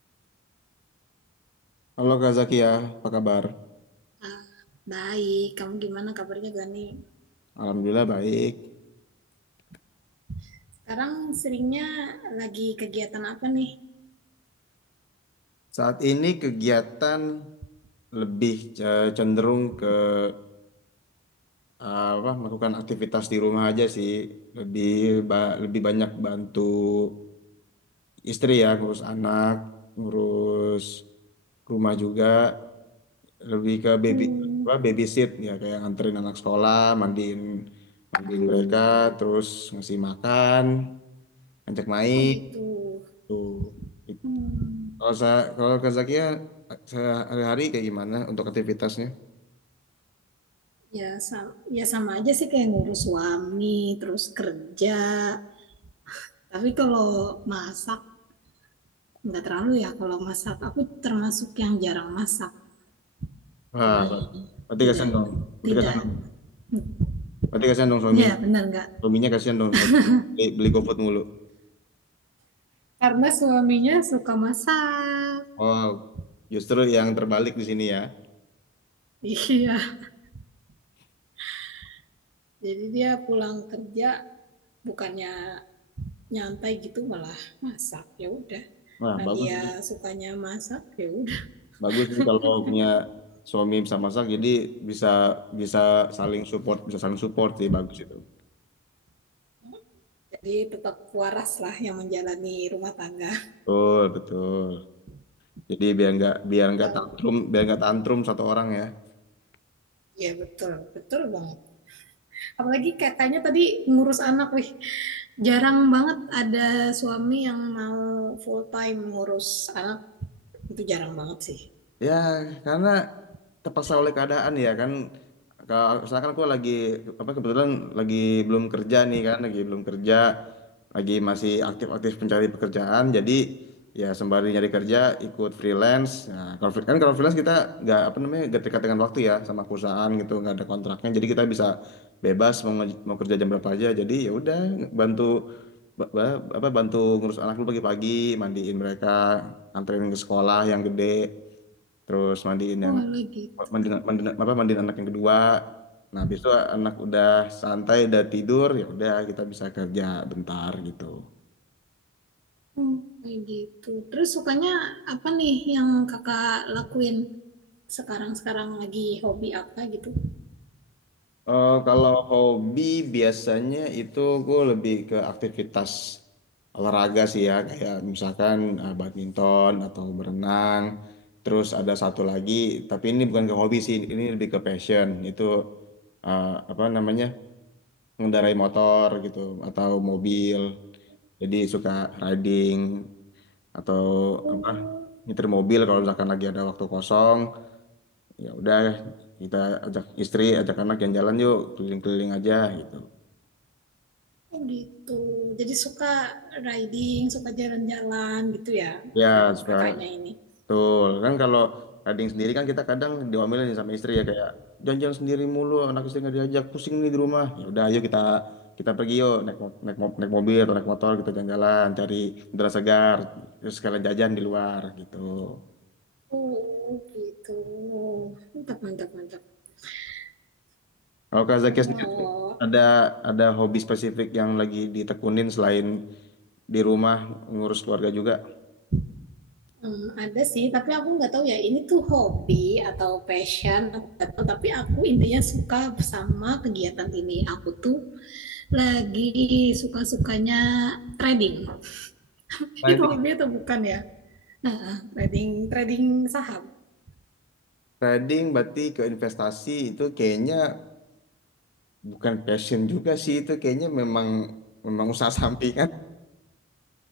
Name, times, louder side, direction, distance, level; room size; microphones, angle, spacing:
voice 1, 2.0-3.5 7.6-8.6 15.7-17.5 18.1-20.3 21.8-24.3 24.5-27.1 28.2-29.6 30.0-31.0 31.7-32.6 33.4-34.3 34.7-37.6 38.1-40.9 41.7-42.4 43.3-43.7 45.0-46.4 46.9-49.1 63.7-64.3 64.7-65.3 65.6-66.2 67.5-68.3 69.0-69.9 70.4-71.3 75.6-76.0 76.5-78.1 89.0-89.7 91.8-93.1 93.5-97.9 103.7-104.8 105.8-108.9 122.0-123.1 123.6-125.1 125.7-130.4 130.9-133.5 133.9-141.8 142.2-145.4 146.0-151.3 152.1-153.0 153.7-155.7 156.1-161.2 171.5-176.2 176.7-181.0 181.5-185.7 186.2-187.4 188.2-190.8 191.4-193.1 193.7-194.8 195.3-197.6 198.4-199.1 199.4-203.1 209.2-210.0 210.7-211.7 212.1-214.5 214.8-218.4 218.8-223.3 223.6-225.6 231.3-232.3 232.6-236.0 236.7-238.4 252.8-253.1 258.0-260.8 262.0-264.5 264.8-265.9, left 3 dB, 55° left, 0.8 m, -23 dB
voice 2, 4.9-7.0 10.3-10.4 10.9-13.7 34.1-34.7 42.1-43.0 44.2-45.0 50.9-55.4 56.1-58.0 59.2-62.5 63.2-63.3 63.9-64.5 64.8-66.1 66.7-67.5 68.1-68.9 69.7-70.2 70.6-70.8 73.0-75.5 79.2-80.1 81.4-82.0 82.6-84.2 84.8-85.6 86.0-88.6 89.2-91.5 91.9-92.5 97.7-97.8 99.6-99.8 100.4-103.5 106.8-107.0 110.2-111.5 111.9-112.0 112.3-120.0 120.7-121.6 152.8-153.5 153.8-154.0 156.2-156.3 162.8-167.3 167.9-170.4 194.4-195.2 204.5-209.2 209.8-210.3 226.3-229.4 229.8-230.3 231.7-232.6 238.9-239.1 239.8-252.1 252.5-254.0 254.6-256.7 265.4-265.5, right 3 dB, 80° right, 0.7 m, -26 dB
22.0 x 21.5 x 7.7 m
head